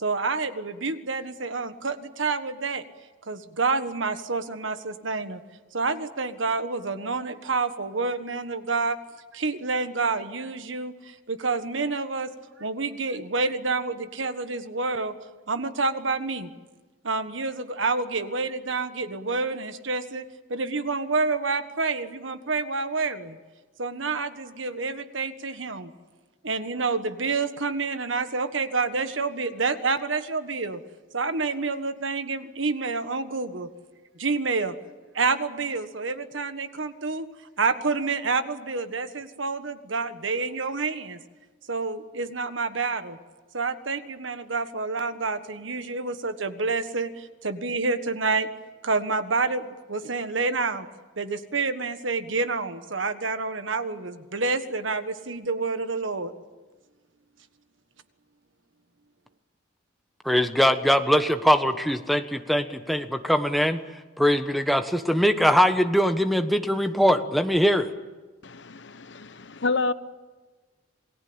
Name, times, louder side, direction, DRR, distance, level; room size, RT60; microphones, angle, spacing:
voice 1, 0.0-2.8 3.3-5.4 5.7-9.0 9.3-12.3 12.6-15.1 15.5-16.5 17.0-23.4 23.8-25.9 26.4-30.8 31.1-33.7 34.2-34.7 35.1-37.3 37.6-41.2 41.7-43.2 43.5-48.5 48.8-50.9 51.2-56.3, right 4 dB, 80° right, 10 dB, 1.5 m, -28 dB
voice 2, 60.2-63.8 64.2-67.9, equal, ahead, 7 dB, 1.2 m, -22 dB
voice 3, 68.4-69.9, left 3 dB, 65° left, 13 dB, 1.0 m, -29 dB
28.0 x 19.5 x 8.9 m, 1.3 s
head